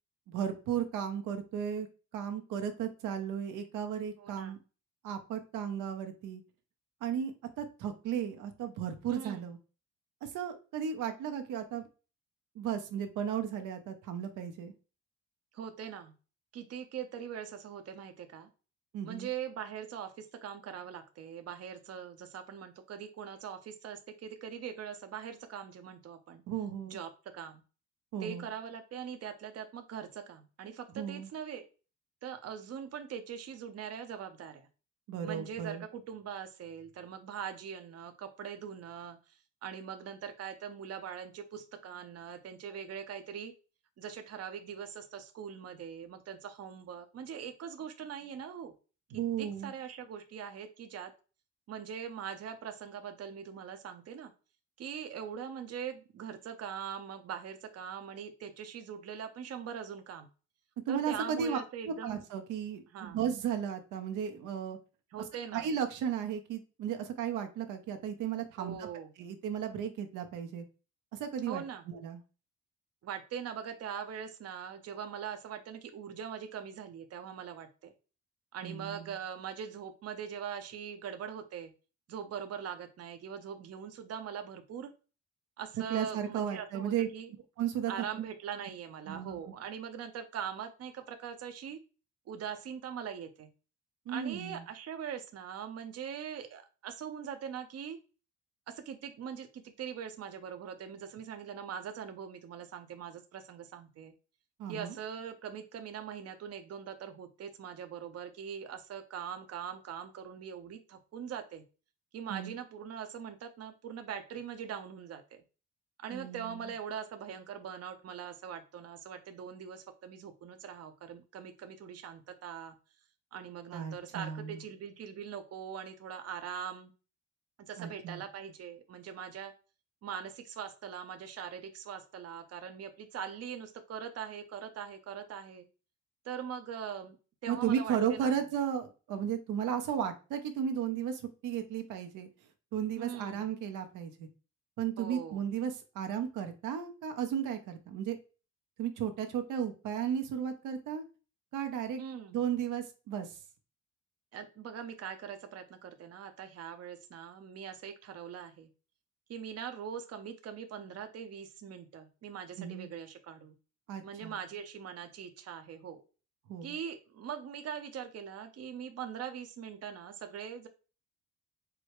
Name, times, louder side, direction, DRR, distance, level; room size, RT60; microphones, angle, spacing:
voice 1, 0.3-1.9 2.1-4.6 5.0-6.4 7.0-9.6 10.2-11.9 12.5-14.7 18.9-19.3 26.5-27.0 28.1-28.5 30.9-31.3 35.1-35.8 49.1-49.7 60.9-64.8 65.5-68.9 69.2-70.7 71.2-72.2 78.6-79.2 85.7-87.1 87.6-87.9 89.1-89.4 94.1-94.6 104.6-105.0 112.3-112.5 116.1-116.7 123.7-124.6 127.8-128.2 137.5-142.3 142.7-144.3 144.8-148.2 148.8-151.0 151.5-152.0 152.3-153.4 162.6-162.9 163.9-164.4 166.5-166.7, right 8 dB, 85° right, 6 dB, 0.9 m, -35 dB
voice 2, 4.2-4.6 9.1-9.4 15.5-16.1 16.5-18.5 19.0-26.4 26.9-27.6 28.2-31.6 32.2-34.7 35.2-43.5 44.0-48.7 49.1-51.1 51.7-54.3 54.8-60.3 60.9-62.2 62.9-63.2 65.1-65.7 68.6-69.1 71.5-71.9 73.0-77.9 78.5-81.7 82.1-84.9 85.6-87.3 87.9-91.8 92.3-93.5 94.1-98.0 98.7-104.1 104.7-111.6 112.1-115.4 116.0-122.8 123.3-126.9 127.6-129.5 130.0-135.6 136.2-137.2 137.4-138.3 143.0-143.5 145.0-145.4 152.0-152.4 154.3-158.7 159.3-163.6 164.0-166.0 166.6-170.7, right 8 dB, 55° right, 7 dB, 0.8 m, -42 dB
4.9 x 2.0 x 4.7 m, 0.34 s
cardioid pair, 90°, 30 cm